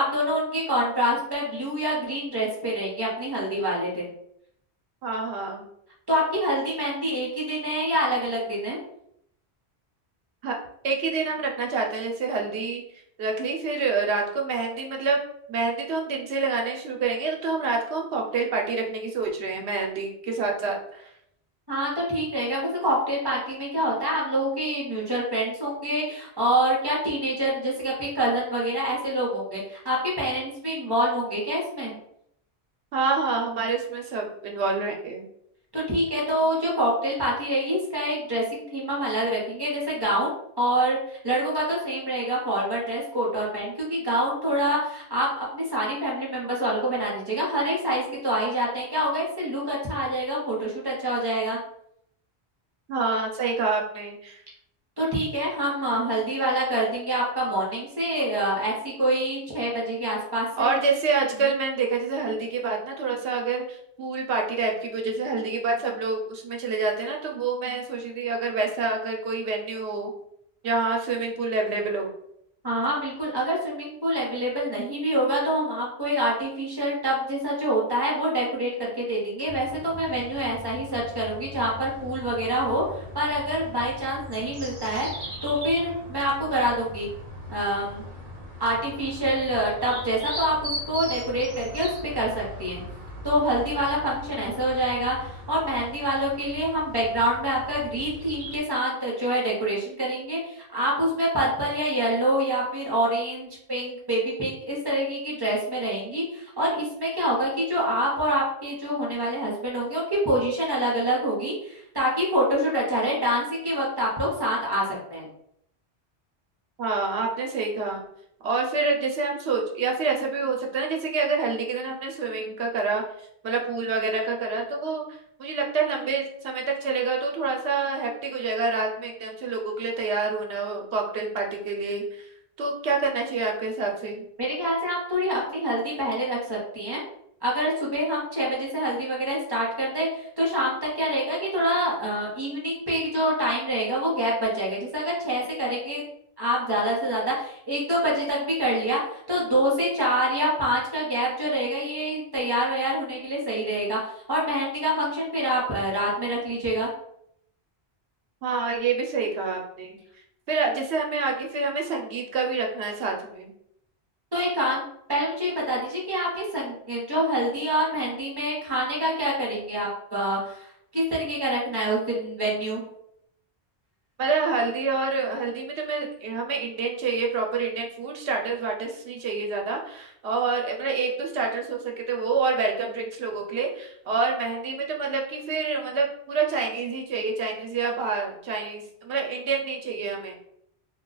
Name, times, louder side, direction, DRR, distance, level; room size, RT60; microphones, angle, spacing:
voice 1, 0.0-4.1 6.1-8.8 21.7-32.0 35.7-40.3 40.6-51.6 55.0-60.7 72.6-85.1 85.4-87.1 87.5-88.0 88.6-92.8 93.2-114.8 115.1-115.3 134.4-137.0 137.4-146.0 146.4-154.0 154.3-156.9 164.3-172.8, right 1 dB, 25° right, -4 dB, 0.9 m, -26 dB
voice 2, 5.0-5.6 10.4-10.6 10.8-12.8 13.2-15.2 15.5-21.0 32.9-35.3 52.9-54.4 60.6-70.1 70.6-72.1 116.8-118.0 118.4-123.0 123.4-132.3 132.6-134.2 158.4-160.0 160.5-163.5 174.2-190.4, right 4 dB, 85° right, 1 dB, 0.9 m, -27 dB
sound 1, 79.5-98.6, equal, 50° right, 0.9 m, -39 dB
2.4 x 2.2 x 3.8 m, 0.71 s
omnidirectional pair, 1.1 m